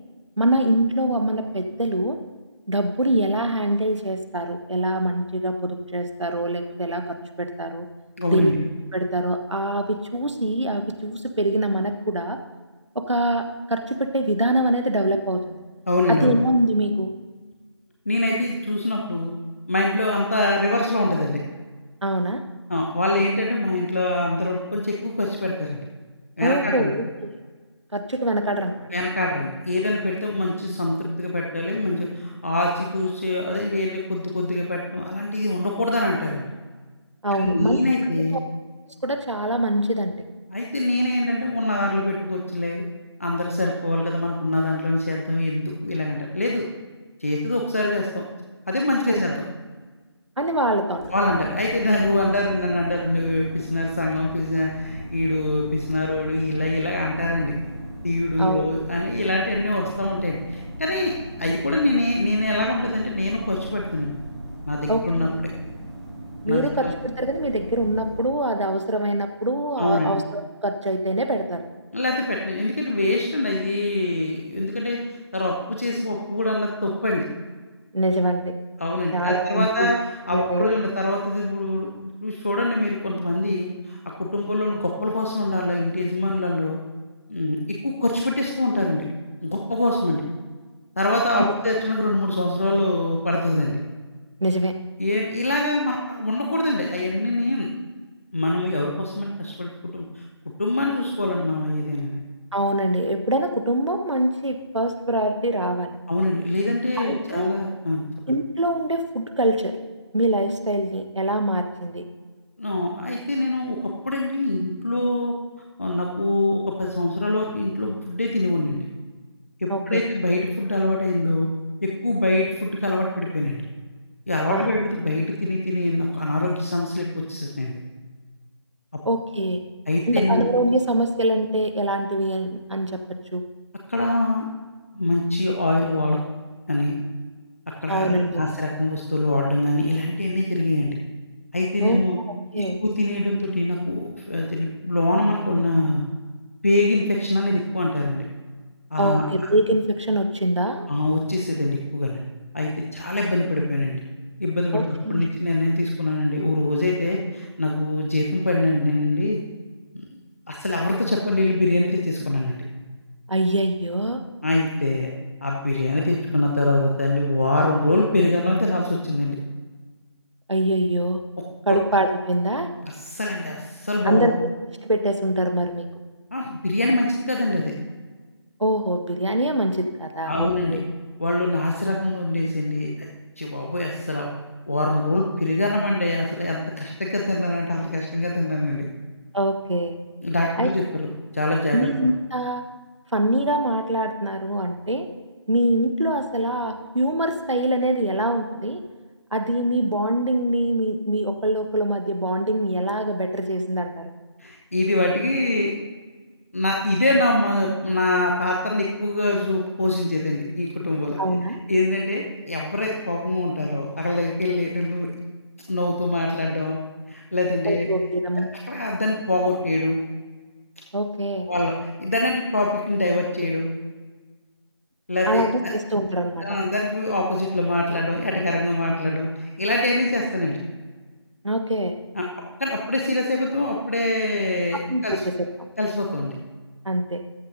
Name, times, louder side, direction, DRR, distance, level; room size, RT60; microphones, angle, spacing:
voice 1, 0.4-2.2 2.7-7.9 8.3-8.5 8.9-12.4 12.9-15.6 16.1-17.1 22.0-22.4 26.4-27.3 27.9-28.9 37.2-37.8 39.0-40.2 49.1-49.2 50.4-51.0 58.4-58.6 64.9-65.3 66.4-71.6 77.9-78.5 79.1-79.9 80.3-80.8 91.4-91.5 94.4-94.7 102.5-105.9 107.0-107.5 108.3-109.8 110.1-112.0 119.7-120.0 124.5-124.7 129.0-129.6 130.1-133.0 133.3-133.4 137.9-138.4 141.8-142.1 142.5-142.8 149.0-150.9 154.7-155.3 163.3-164.2 170.5-171.2 171.7-172.7 174.0-174.5 174.8-175.8 178.6-180.8 189.3-190.0 190.6-190.7 191.7-192.6 193.1-195.1 195.5-198.8 199.3-204.1 211.2-211.6 217.7-218.5 220.9-221.5 225.3-226.6 231.4-232.0 234.9-235.5 236.8-237.2, right 1 dB, 90° right, 7 dB, 1.2 m, -24 dB
voice 2, 8.2-8.6 15.9-16.4 18.1-19.3 19.7-21.4 22.7-25.8 26.4-26.9 28.9-36.5 37.4-38.4 40.5-42.8 43.2-46.7 47.2-48.2 48.7-49.4 51.1-57.5 58.0-61.1 61.4-64.1 64.7-65.3 66.5-66.9 69.8-70.1 71.9-75.0 75.3-77.2 78.8-80.0 80.3-86.8 87.3-89.1 89.4-90.2 91.0-93.8 95.0-97.7 98.3-100.2 100.6-102.2 106.1-108.4 112.6-115.3 115.8-118.9 119.6-121.5 121.8-123.6 124.3-127.8 129.9-130.5 133.9-134.5 134.9-136.2 136.7-136.9 137.8-141.0 141.5-142.2 142.5-146.0 146.6-148.2 148.9-149.5 150.9-152.2 152.5-154.0 154.4-154.8 155.1-159.4 159.9-160.0 160.5-162.6 164.4-165.1 165.4-169.4 171.7-171.8 172.8-174.3 176.3-177.7 180.3-180.8 181.2-183.1 183.4-184.3 184.7-188.9 190.2-191.1 191.3-192.1 204.4-205.7 206.5-211.2 211.7-215.1 215.7-216.8 217.1-217.9 218.7-220.0 221.5-223.7 225.1-225.4 226.4-230.6 232.1-232.2 232.6-235.2 235.8-236.4, left 1 dB, 30° left, -1 dB, 0.8 m, -24 dB
sound 1, 51.0-68.2, right 1 dB, 10° right, 1.2 m, -37 dB
13.5 x 6.3 x 3.8 m, 1.4 s
figure-of-eight pair, 170°, 15 cm